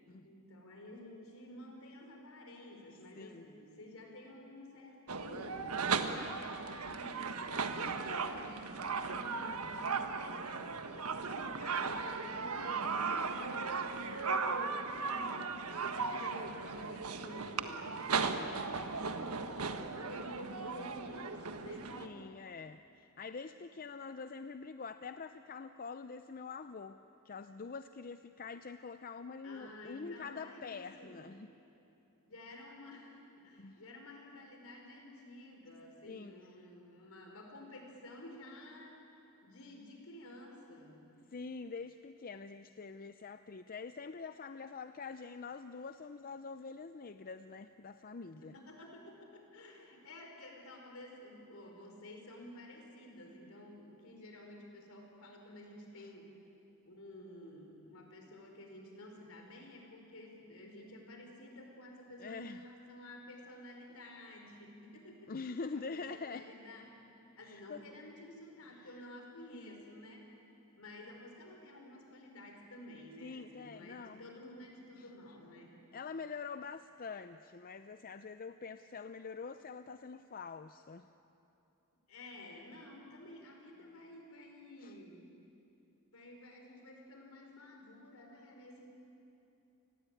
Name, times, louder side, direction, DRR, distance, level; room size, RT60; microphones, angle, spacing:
voice 1, 0.2-5.7 6.1-15.6 16.2-18.9 19.6-22.0 29.4-31.3 32.2-39.0 39.4-41.0 48.0-48.1 48.4-56.3 56.8-65.5 65.7-67.0 67.4-70.3 70.8-75.7 82.1-85.3 86.1-88.9, left 1 dB, 70° left, 2 dB, 5.0 m, -52 dB
voice 2, 3.2-3.5 16.1-16.2 21.9-31.5 33.6-33.8 36.1-36.4 41.3-48.6 56.0-56.1 62.2-62.6 65.3-66.5 67.4-67.8 69.5-69.8 73.2-74.3 75.0-75.1 75.9-81.1 84.8-85.0, left 4 dB, 40° left, 10 dB, 0.6 m, -45 dB
sound 1, 5.1-22.1, right 4 dB, 90° right, 1.4 m, -37 dB
29.5 x 20.0 x 9.2 m, 2.8 s
head